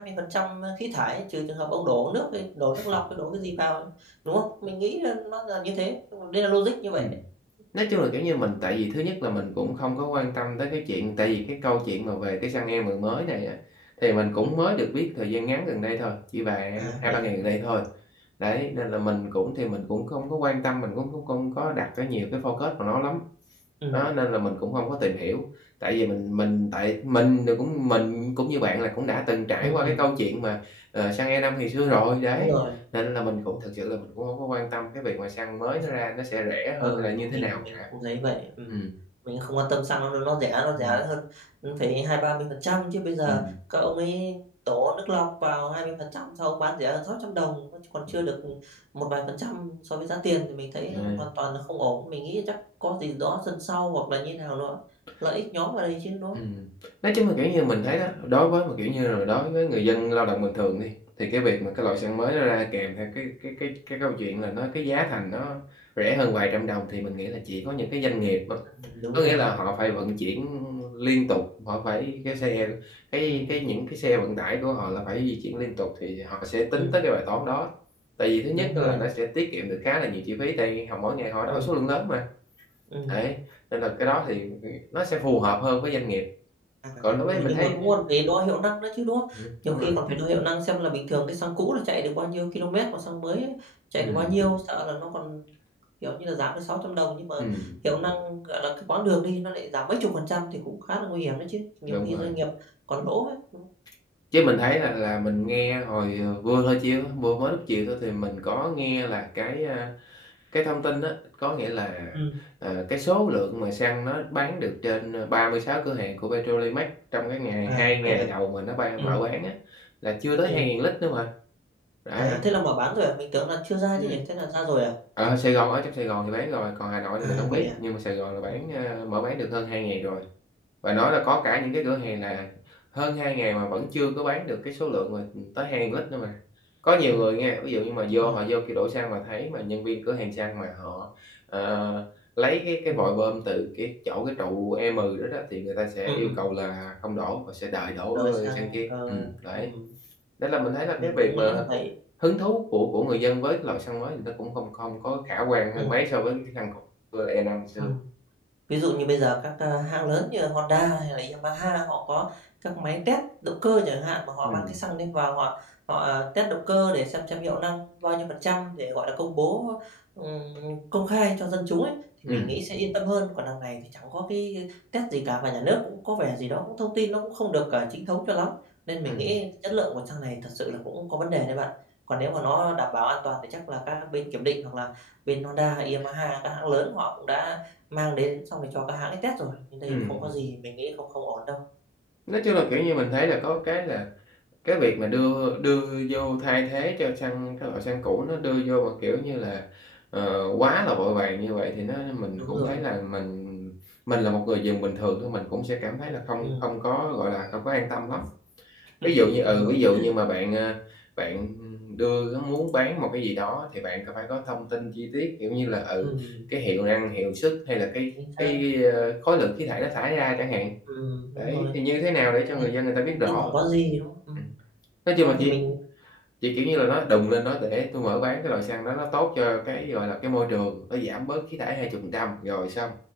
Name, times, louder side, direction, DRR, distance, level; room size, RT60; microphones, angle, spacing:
voice 1, 0.0-3.9 4.2-7.1 16.8-17.3 23.8-24.1 29.6-30.0 32.4-32.7 36.8-38.8 39.2-43.4 43.7-44.4 44.7-47.7 47.9-52.5 52.8-54.8 55.2-56.4 68.8-69.5 73.3-73.4 76.7-77.0 78.5-79.1 81.5-81.8 82.9-83.2 86.9-95.4 96.0-102.5 102.9-103.7 112.1-112.4 117.7-118.3 119.0-119.2 120.5-120.7 122.2-124.9 127.2-127.8 128.5-128.7 137.1-137.2 138.2-138.4 142.9-143.0 146.0-146.4 148.1-149.9 151.0-151.9 155.7-155.9 157.8-158.0 158.7-162.5 162.8-165.5 165.9-171.9 172.2-174.6 174.9-178.5 178.9-181.7 182.1-191.6 202.4-202.8 206.4-206.7 209.0-209.1 209.6-210.0 216.0-216.4 218.2-218.5 220.9-221.7 222.4-222.7 223.1-224.5 225.1-225.7, right 1 dB, 40° right, 3 dB, 0.5 m, -28 dB
voice 2, 7.7-13.6 14.0-17.9 18.4-23.2 23.9-25.4 25.8-32.5 32.9-37.9 38.7-38.9 40.8-41.0 43.3-43.5 50.9-51.3 56.3-56.7 57.0-65.6 66.0-68.6 69.1-77.7 78.2-82.2 83.1-86.2 87.0-87.9 89.4-89.9 94.0-94.3 97.4-97.8 101.9-102.3 104.3-112.2 112.6-121.3 122.1-122.4 124.0-124.1 125.2-130.2 130.8-132.5 132.9-136.3 136.8-142.0 142.4-149.7 150.4-151.6 152.2-156.7 157.1-157.9 164.4-164.7 172.3-172.5 179.1-179.3 189.9-190.3 192.3-194.1 194.6-203.7 204.1-208.3 209.0-218.1 218.4-220.7 221.4-223.5 224.5-224.6 225.1-225.6 226.4-232.9, left 1 dB, 20° left, 1 dB, 0.4 m, -26 dB
2.4 x 2.1 x 2.6 m, 0.41 s
head